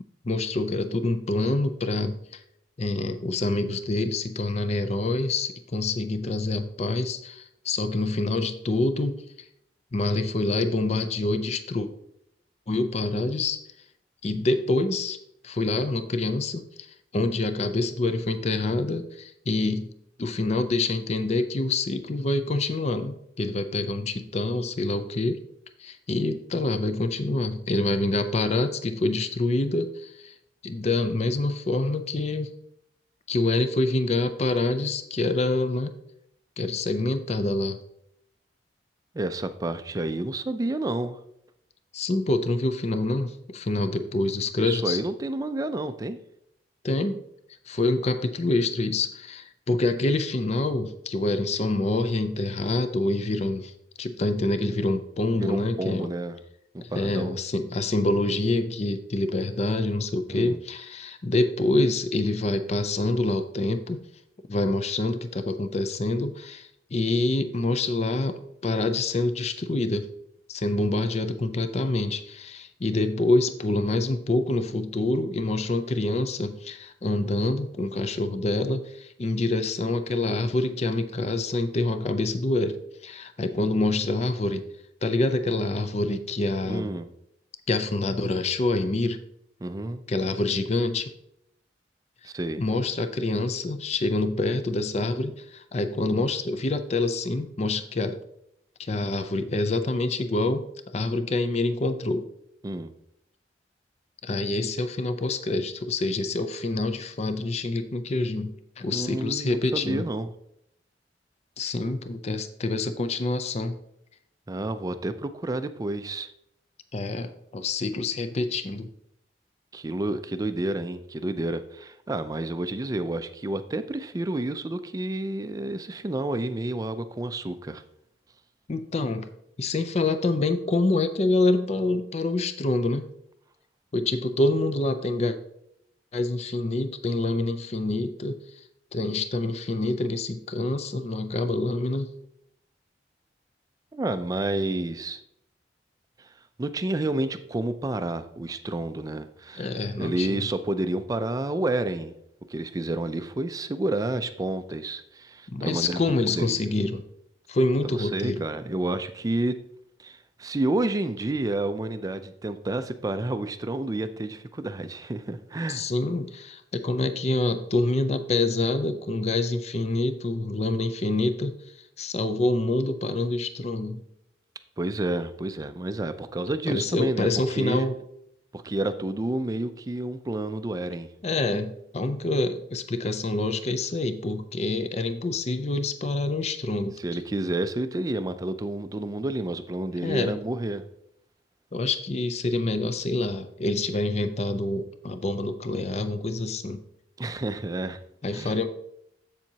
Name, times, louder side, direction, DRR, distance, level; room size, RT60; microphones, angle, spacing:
voice 1, 0.2-2.4 2.8-9.2 9.9-11.9 12.7-13.6 14.2-15.2 15.4-19.9 20.2-25.4 25.8-30.3 30.6-32.5 33.3-35.9 36.6-37.8 41.9-45.0 46.8-47.2 47.7-53.7 54.0-56.1 56.8-64.0 64.5-70.1 70.5-84.6 85.0-86.9 87.7-89.2 90.1-91.1 92.6-98.2 98.8-100.7 100.9-102.3 104.2-110.1 111.6-113.8 116.9-118.9 128.7-129.3 129.6-133.1 133.9-135.4 136.1-138.4 138.9-142.1 149.5-150.5 155.5-157.0 157.5-158.4 165.7-171.5 172.0-174.0 176.7-177.9 181.2-187.0 190.0-190.4 191.7-196.8 198.2-198.7, left 2 dB, 40° left, 10 dB, 0.5 m, -26 dB
voice 2, 39.1-41.2 44.6-46.2 55.3-56.4 56.7-57.4 60.3-60.6 86.7-87.1 89.6-90.0 92.2-92.6 102.6-102.9 108.9-110.3 114.5-116.3 119.7-127.8 143.9-145.2 146.2-146.3 146.6-149.7 150.0-152.1 152.5-156.0 156.4-156.7 157.8-159.6 160.0-165.9 174.8-177.9 178.5-181.1 187.0-190.9 197.2-198.0 198.3-198.6, right 2 dB, 20° right, 11 dB, 0.4 m, -30 dB
7.7 x 7.4 x 2.8 m, 0.77 s
head